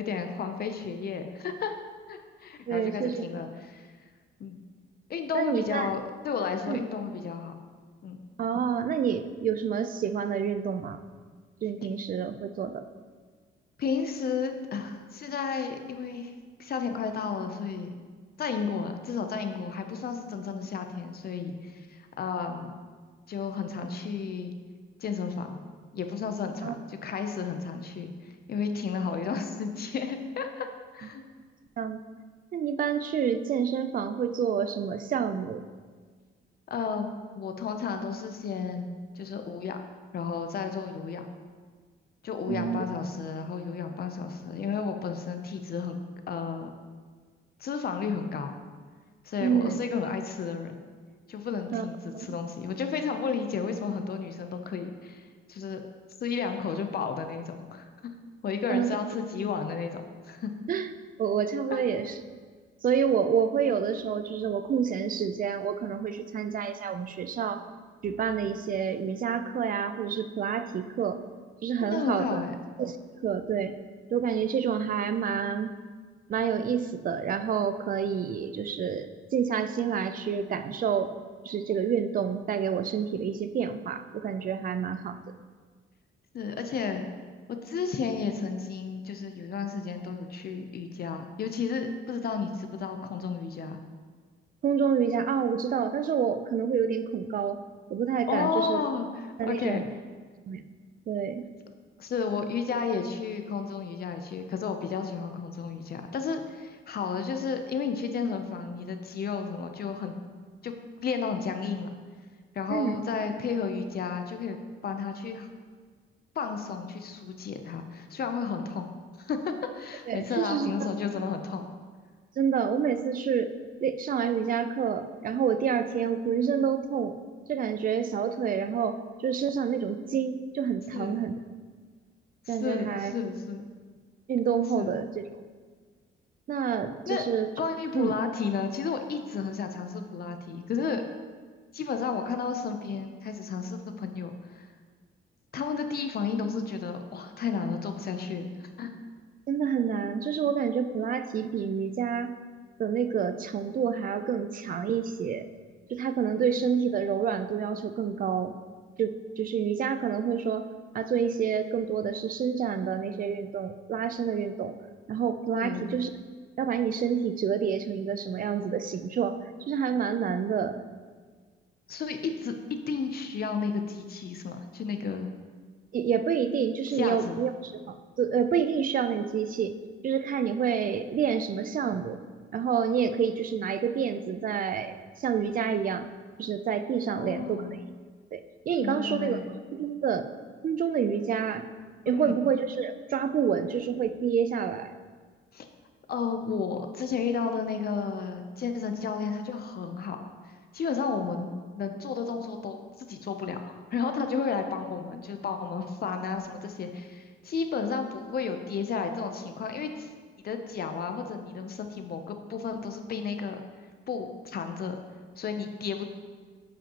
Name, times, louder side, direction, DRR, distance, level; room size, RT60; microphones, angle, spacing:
voice 1, 0.0-1.8 2.1-3.9 4.4-4.6 5.1-7.5 8.0-8.2 13.8-16.3 16.6-17.9 18.4-22.7 23.3-24.5 25.0-25.6 25.9-30.7 30.9-31.2 36.7-39.8 40.1-41.3 42.2-46.0 46.3-46.7 47.6-48.5 49.2-50.7 51.3-55.2 55.5-55.8 56.2-57.9 58.4-60.5 61.7-61.8 71.8-72.5 86.3-87.0 87.5-93.8 98.3-99.8 102.0-110.2 110.6-111.9 112.5-114.6 114.8-115.5 116.4-118.9 119.2-121.7 130.9-131.2 132.5-133.6 134.8-134.9 137.1-137.3 137.6-141.0 141.7-144.7 145.5-148.5 148.8-148.9 156.3-156.4 165.6-165.8 171.9-175.3 176.9-177.4 187.2-187.8 188.8-189.5 192.1-192.4 195.5-195.7 196.1-200.2 200.4-210.1 210.4-213.6 214.1-215.0 215.4-216.0, left 6 dB, 50° left, 6 dB, 0.6 m, -32 dB
voice 2, 2.7-3.3 5.3-5.9 6.7-6.8 8.4-11.0 11.6-12.8 26.6-26.7 31.8-32.0 32.5-35.6 42.5-42.8 49.4-49.8 51.7-51.8 52.1-52.3 58.7-59.0 60.7-60.9 61.2-62.1 62.8-67.6 68.0-71.2 71.6-72.4 72.8-73.0 73.2-73.8 74.1-75.7 76.3-81.1 81.4-85.2 94.6-97.6 97.9-98.8 99.4-99.9 100.5-100.6 101.1-101.4 112.7-113.0 120.1-120.9 122.4-123.5 123.8-127.2 127.5-131.3 132.5-133.1 134.3-135.4 136.5-137.5 137.9-138.1 149.5-152.4 152.8-155.5 155.9-158.5 159.0-160.7 160.9-164.7 165.1-166.1 166.6-169.4 169.7-170.8 175.9-179.7 180.0-182.2 182.5-186.1 186.4-187.6 188.3-189.4 189.7-190.3 190.6-191.7 192.1-194.9, right 7 dB, 45° right, 10 dB, 0.5 m, -28 dB
10.0 x 5.0 x 2.9 m, 1.5 s
cardioid pair, 90°, 20 cm